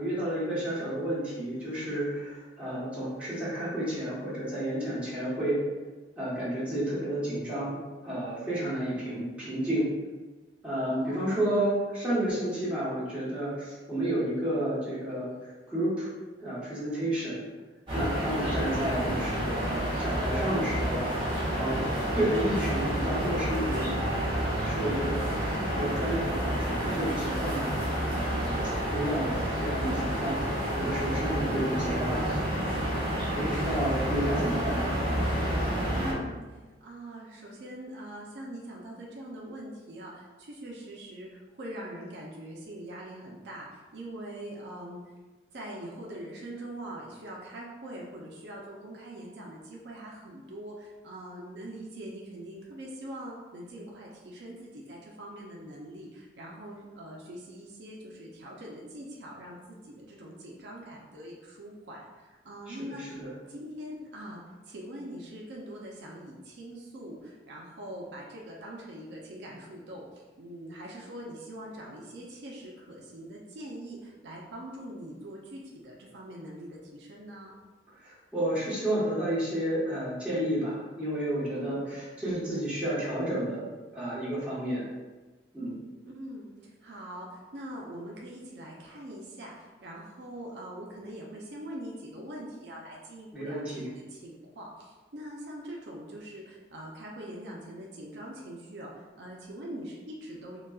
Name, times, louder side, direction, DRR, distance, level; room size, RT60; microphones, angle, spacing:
voice 1, 0.0-5.6 6.2-7.7 8.0-9.9 10.6-15.3 15.7-16.1 16.4-17.4 17.9-21.0 21.5-21.8 22.1-24.0 24.3-25.2 25.7-27.7 28.1-28.5 28.9-30.4 30.7-32.3 33.3-34.9 62.7-63.3 78.0-83.6 83.9-84.8 85.5-85.7 93.3-93.9, right 1 dB, 5° right, -11 dB, 1.2 m, -31 dB
voice 2, 8.4-8.7 10.8-11.4 35.8-45.0 45.5-63.1 63.5-77.6 81.5-81.8 86.0-100.6, right 1 dB, 70° right, -3 dB, 0.5 m, -43 dB
sound 1, 17.9-36.1, equal, 30° right, 0.9 m, -29 dB
4.0 x 2.2 x 2.3 m, 1.2 s
head